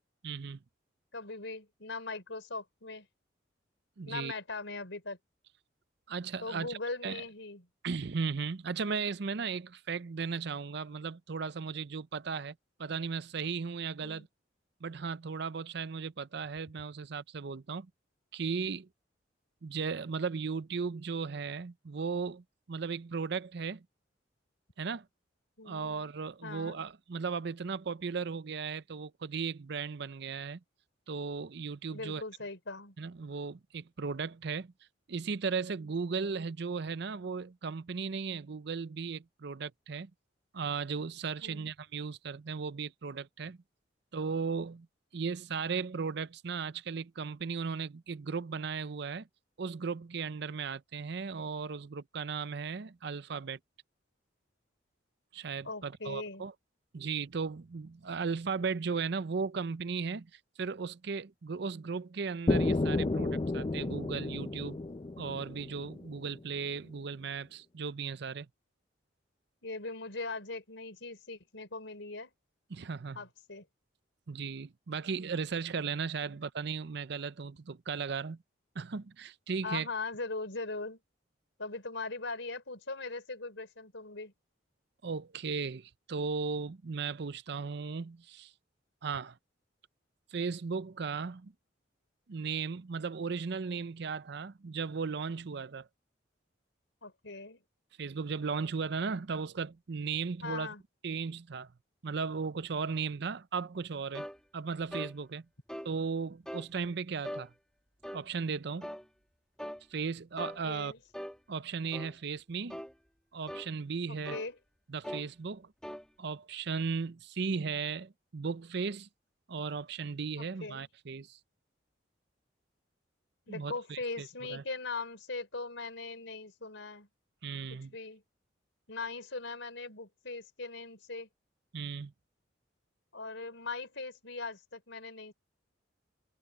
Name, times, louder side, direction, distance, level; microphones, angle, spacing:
voice 1, 0.2-0.6 4.0-4.3 6.1-6.8 7.0-7.2 7.8-12.5 12.8-14.3 14.8-17.9 18.3-18.9 19.6-23.8 24.8-25.1 25.6-30.6 31.1-32.2 33.0-34.7 35.1-40.1 40.5-43.6 44.1-44.9 45.1-49.3 49.6-53.6 55.3-56.5 56.9-60.3 60.6-64.8 65.2-68.5 72.7-73.2 74.3-78.4 78.8-79.9 85.0-88.5 89.0-89.4 90.3-91.5 92.3-95.9 98.0-100.7 101.0-101.7 102.0-104.3 104.5-105.5 105.8-107.5 108.1-108.9 109.9-110.9 111.5-112.8 113.3-114.4 114.9-115.7 116.2-119.1 119.5-121.4 123.5-124.6 127.4-127.9 131.7-132.1, right 5 dB, 60° right, 0.6 m, -36 dB
voice 2, 1.1-3.1 4.1-5.2 6.4-7.7 14.0-14.3 25.6-25.9 26.4-26.8 31.9-33.0 41.4-41.7 55.6-56.5 69.6-72.3 73.2-73.6 76.2-76.3 79.6-81.0 81.6-84.3 97.0-97.6 100.4-100.8 110.6-111.0 114.1-114.5 120.4-120.9 123.5-127.1 127.7-128.2 128.9-131.3 133.1-135.3, left 3 dB, 75° left, 4.3 m, -40 dB
sound 1, 62.5-66.4, left 2 dB, 25° left, 0.4 m, -31 dB
sound 2, 104.1-104.4 104.9-105.1 105.7-105.9 106.4-106.7 107.2-107.5 108.0-108.3 108.8-109.0 109.6-109.8 110.4-110.6 111.1-111.4 111.9-112.1 112.7-112.9 113.5-113.7 114.2-114.5 115.0-115.3 115.8-116.0, equal, 5° left, 1.9 m, -41 dB
head